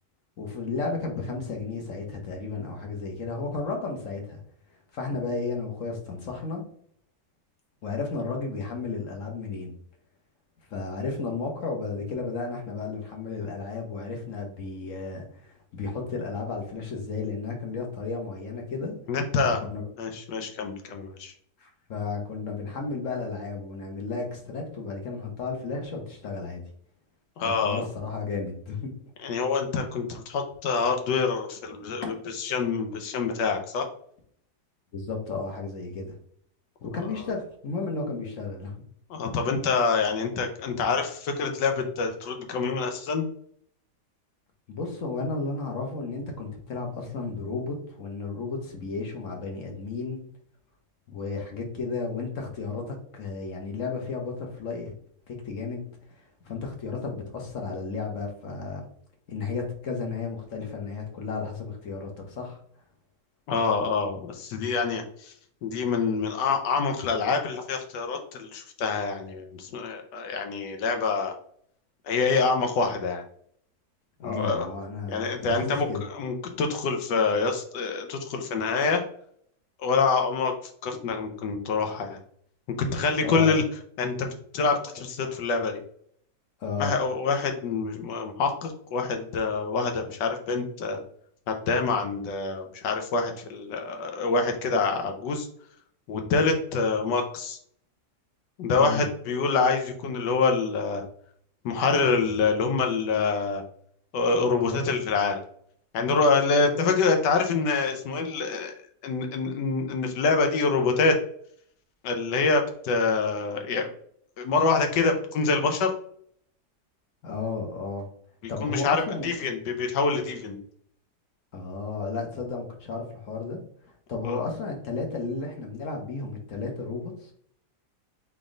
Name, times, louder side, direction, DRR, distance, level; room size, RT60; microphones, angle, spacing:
voice 1, 0.4-4.4 4.9-6.6 7.8-9.7 10.7-18.9 19.7-19.8 21.6-26.6 27.4-28.9 34.9-36.1 36.8-38.7 44.7-50.2 51.1-54.9 55.3-55.8 56.4-58.8 59.3-62.6 74.2-76.1 83.2-83.6 86.6-86.9 98.8-99.1 117.2-118.1 118.5-119.3 121.5-123.6 124.1-127.3, left 4 dB, 55° left, 2 dB, 1.2 m, -33 dB
voice 2, 19.1-19.6 20.0-21.3 27.4-27.9 29.2-33.9 39.1-43.3 63.5-65.3 65.6-71.3 72.0-73.2 74.2-74.7 75.1-79.0 79.8-80.5 80.8-82.2 82.9-83.6 84.0-85.8 86.8-91.0 91.5-95.5 96.1-97.6 98.6-101.0 101.6-103.6 104.1-105.4 105.9-108.7 109.0-111.2 112.0-113.9 114.4-115.9 118.6-120.6 124.2-124.4, left 4 dB, 90° left, 5 dB, 1.4 m, -26 dB
4.0 x 3.6 x 3.7 m, 0.62 s
omnidirectional pair, 1.8 m